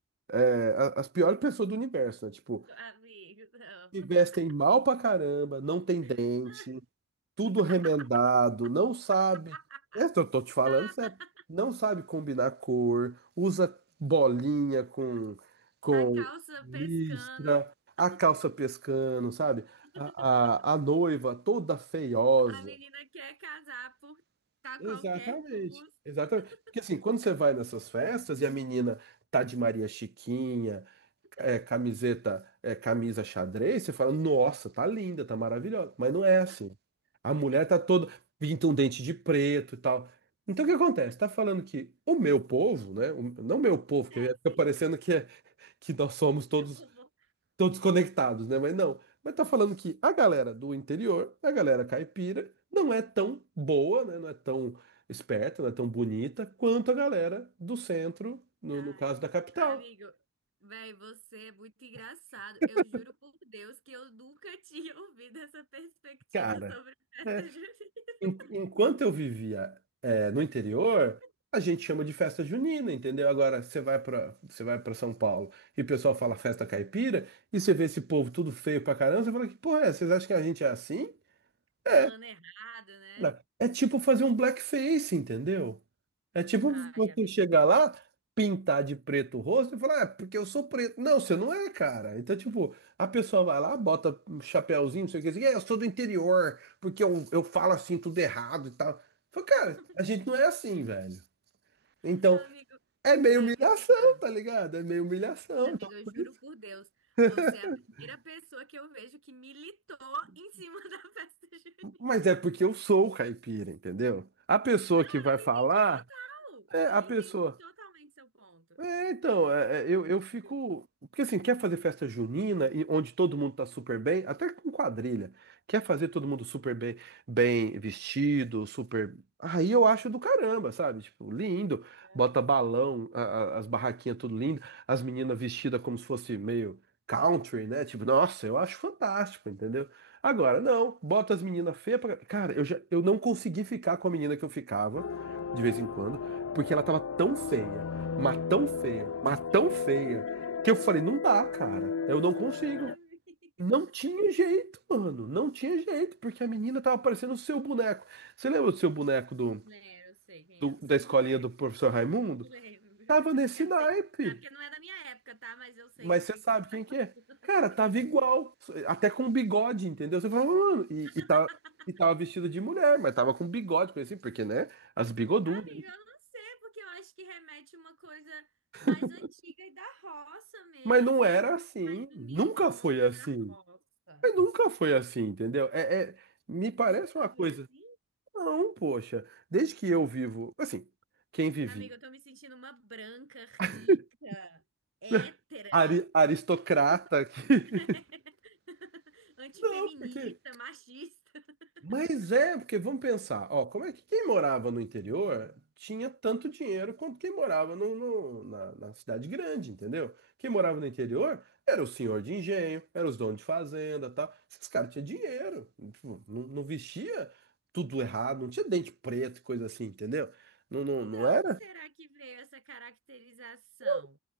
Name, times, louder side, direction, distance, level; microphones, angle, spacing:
voice 1, 0.3-2.6 3.9-6.8 7.4-9.4 10.0-11.1 11.5-15.4 15.8-16.3 16.8-17.6 18.0-19.7 20.0-22.6 24.8-25.7 26.1-26.5 26.9-29.0 29.3-30.8 31.4-36.7 37.2-40.1 40.5-45.3 45.8-46.8 47.6-54.8 55.1-59.8 62.8-63.0 66.3-66.7 67.3-67.4 68.2-69.7 70.0-71.2 71.5-81.1 81.9-82.1 83.2-85.8 86.3-88.0 88.4-99.0 99.3-101.2 102.0-102.5 103.0-105.8 106.2-106.3 107.2-107.8 111.8-116.0 116.7-117.5 118.8-120.8 121.2-125.3 125.7-129.2 129.4-136.8 137.1-139.9 140.2-145.1 145.5-146.2 146.5-147.8 148.2-150.2 150.6-152.9 153.6-159.6 160.6-162.5 163.1-164.3 166.0-167.1 167.5-171.5 172.0-175.6 178.9-179.1 180.8-183.5 184.2-186.2 186.5-187.6 188.3-190.8 191.3-191.9 193.6-194.0 195.1-195.3 195.7-197.8 199.6-200.3 201.9-205.5 205.8-210.1 210.4-211.4 211.7-214.3 214.7-217.3 217.7-220.3 220.7-221.6 223.9-224.2, right 4 dB, 50° right, 0.6 m, -28 dB
voice 2, 2.7-4.1 6.0-6.2 6.5-6.7 7.7-8.1 9.5-10.1 10.7-11.4 15.9-17.6 18.0-18.2 19.9-20.3 22.5-24.2 24.6-25.9 26.2-26.6 31.4-31.5 37.4-37.5 44.0-44.6 46.6-47.3 58.7-59.2 59.5-60.1 60.6-68.5 70.4-70.8 81.9-83.3 86.7-87.7 99.7-99.8 102.0-102.6 103.3-104.2 105.6-107.7 108.0-112.0 114.9-118.8 120.4-120.5 132.0-132.4 149.0-149.1 152.8-153.5 159.6-161.4 162.4-163.2 163.6-163.9 164.2-166.4 166.7-167.0 167.3-167.4 171.0-171.6 175.5-178.5 178.8-181.4 181.9-183.8 184.1-184.2 186.8-188.0 191.7-193.9 194.2-194.6 195.0-196.0 196.7-197.0 197.8-202.1 215.0-215.1 221.0-224.2, right 4 dB, 75° right, 2.5 m, -47 dB
sound 1, 144.9-152.9, left 6 dB, 85° left, 0.5 m, -34 dB
head